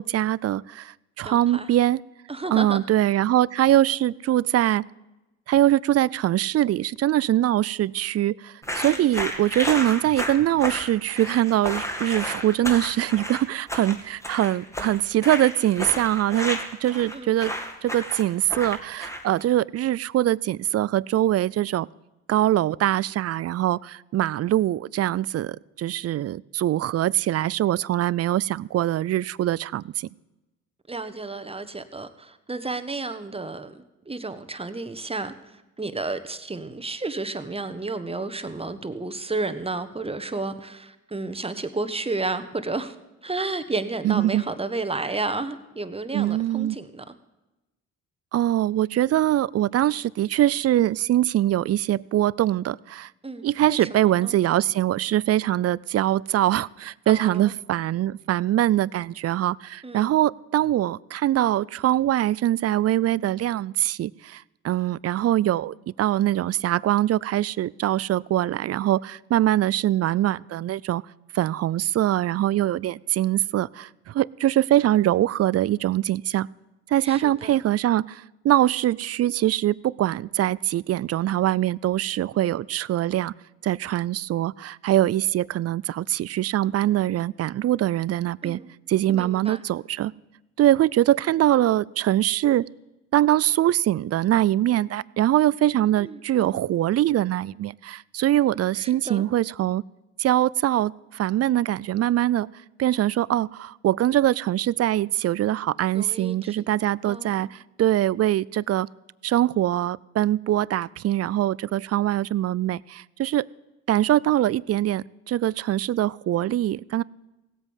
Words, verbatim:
家的窗有他。边。嗯，对，然后他又是住在他又是住在城市里，是真的是闹市区。所以我觉得能在一个闹市区看到日日出，真的是一个很很很奇特的景象哈。他就就是觉得这个景色呃，这个日出的景色和周围这种高楼大厦，然后马路这样子就是组合起来，是我从来没有想过的日出的场景。了解了了解了。那在那样的一种场景下，你的情绪是什么样？你有没有什么睹物思人呢？或者说，嗯，想起过去呀，或者延展到美好的未来呀，有没有那样的憧嗯。憬呢？哦，我觉得我当时的确是心情有一些波动的。一嗯，为开始被什么呢？蚊子咬醒，我是非常地焦躁，非常地哦。烦烦闷的感觉哈。然嗯。后当我看到窗外正在微微地亮起，嗯，然后有一道那种霞光就开始照射过来，然后慢慢地是暖暖的那种粉红色，然后又有点金色，会就是非常柔和的一种景象。再加上配是的。合上闹市区，其实不管在几点钟，它外面都是会有车辆在穿梭，还有一些可能早起去上班的人，赶路的人在那边嗯，急急忙忙地明白。走着。对，会觉得看到了城市刚刚苏醒的那一面，但然后又非常地嗯。具有活力的那一面。所以我的心情是的。会从焦躁、烦闷的感觉，慢慢地变成说，哦，我跟这个城市在一起，我觉得好安融为一心，就是大体，家都在哦。对，为这个生活奔波打拼，然后这个窗外又这么美，就是感受到了一点点这个城市的活力，刚刚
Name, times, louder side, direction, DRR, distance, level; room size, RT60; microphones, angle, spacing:
voice 1, 0.0-2.0 2.5-4.8 5.5-17.5 17.8-21.9 22.3-30.1 44.0-44.4 46.1-46.8 48.3-53.1 53.4-71.0 71.3-76.5 76.9-83.3 83.6-88.6 88.9-90.1 90.6-92.7 93.1-99.8 100.2-102.5 102.8-108.9 109.2-113.5 113.9-117.0, right 13 dB, 50° right, 23 dB, 0.4 m, -23 dB
voice 2, 1.2-1.7 2.3-2.8 8.8-9.1 17.1-17.4 30.9-42.9 43.2-47.0 53.2-54.3 57.1-57.5 59.8-60.1 77.0-77.6 88.4-88.7 89.1-89.6 96.0-96.6 98.8-99.2 105.9-106.7 107.0-107.5, right 3 dB, 20° right, 10 dB, 1.3 m, -32 dB
sound 1, 8.6-19.4, equal, 10° left, 2.2 m, -32 dB
17.0 x 8.1 x 7.2 m, 1.0 s
supercardioid pair, 65°, 32 cm